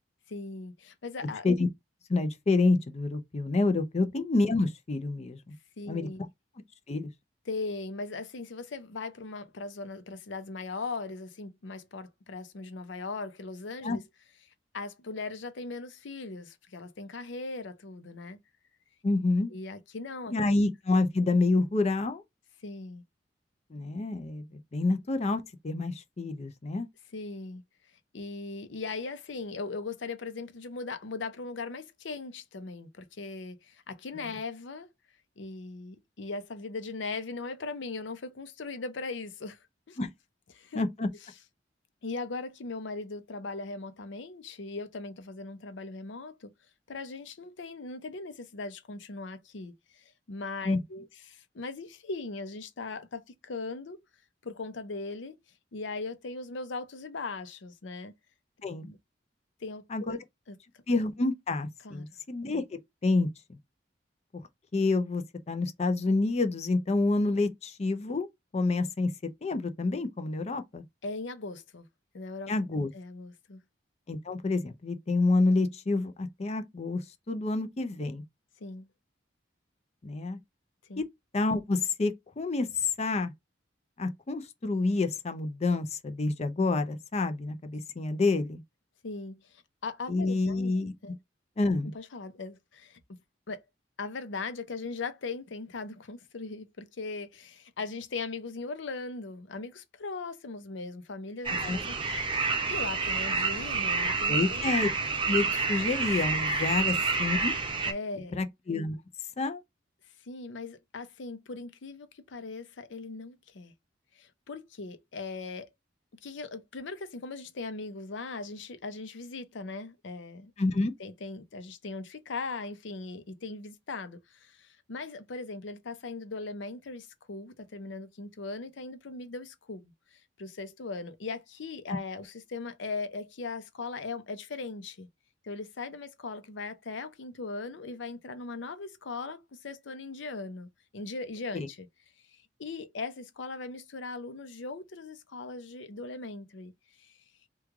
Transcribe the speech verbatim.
Sim, mas a É a diferente, isso não é diferente do europeu, né, o europeu tem menos filho mesmo, o americano sim. tem muitos filhos. Tem, mas assim, se você vai para uma pra zona para cidades maiores, assim, mais por próximo de Nova Iorque, Los É. Angeles, as mulheres já têm menos filhos, porque elas têm carreira, tudo, né. Uhum. E aqui não, E aqui aí com a vida meio rural, sim, né, é bem natural de se ter mais filhos, né. sim. E e aí, assim, eu eu gostaria, por exemplo, de mudar mudar para um lugar mais quente também, porque aqui Hum. neva, e e essa vida de neve não é para mim, eu não fui construída para isso. E agora que meu marido trabalha remotamente, e eu também estou fazendo um trabalho remoto, pra gente não tem não teria necessidade de continuar aqui. Mas Hum. mas enfim, a gente tá tá ficando por conta dele, e aí eu tenho os meus altos e baixos, né. Tem. Tem Agora altura hã, te cla perguntar, assim, claro. se de repente, porque você está nos Estados Unidos, então o ano letivo começa em setembro também, como na Europa? É em agosto, na Em Europa é agosto. agosto. Então, por exemplo, ele tem um ano letivo até agosto do ano que vem, Sim, né. sim. Que tal você começar a construir essa mudança desde agora, sabe, na cabecinha dele? Sim. A a verdade E é hã. pode falar, é Ué, a verdade é que a gente já tem tentado construir, porque a gente tem amigos em Orlando, amigos próximos mesmo, famílias assim, e lá tem a Disney, tem Pois tudo. é, isso que eu ia te sugerir, é um lugar, assim, que É, para criança sim, mas assim, por incrível que pareça, ele não quer. Por quê? Eh, o que que eu primeiro que assim, como a gente tem amigos lá, a gente a gente visita, né, eh, uhum, tem tem a gente tem onde ficar, enfim, e e tem visitado. Mas, por exemplo, ele tá saindo do elementary school, tá terminando o quinto ano e tá indo para o middle school, para o sexto ano. E aqui, eh, o sistema é é que a escola é é diferente. Então ele sai de uma escola que vai até o quinto ano e vai entrar numa nova escola com o sexto ano em diano em dia em ok. diante. E essa escola vai misturar alunos de outras escolas de do elementary.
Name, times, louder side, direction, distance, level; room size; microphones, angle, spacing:
voice 1, 0.3-1.5 4.0-4.1 5.8-6.2 7.5-14.0 14.7-18.4 19.5-20.3 22.6-23.0 27.1-27.6 28.1-34.9 35.4-40.0 40.5-40.8 42.0-46.5 46.9-54.0 54.4-55.4 55.7-58.1 58.8-59.0 59.6-60.2 60.5-60.6 61.8-62.1 71.0-71.9 72.1-72.5 72.9-73.6 78.6-78.9 80.9-81.0 89.0-90.7 91.0-91.2 91.8-93.0 93.5-93.6 94.0-104.7 107.8-108.5 110.2-113.7 114.1-115.7 116.2-120.5 121.0-135.1 135.4-141.9 142.3-146.7 147.0-147.2, left 3 dB, 80° left, 0.6 m, -39 dB
voice 2, 2.1-5.5 5.9-6.1 6.9-7.1 13.8-14.0 19.0-19.5 20.3-22.2 23.7-26.9 34.2-34.4 40.0-40.1 40.7-41.1 50.7-50.8 58.6-58.9 59.9-60.2 60.9-63.3 64.7-68.3 68.5-69.1 69.4-70.8 72.5-72.9 74.1-78.2 80.0-80.4 81.0-81.1 81.3-83.3 84.0-88.6 90.1-91.2 91.6-91.9 101.5-101.8 104.3-104.9 105.3-107.6 108.3-109.0 109.4-109.6 120.6-120.9 141.5-141.7, left 3 dB, 35° left, 0.5 m, -28 dB
sound 1, 101.4-107.9, right 4 dB, 25° right, 0.7 m, -29 dB
3.1 x 2.3 x 3.5 m
head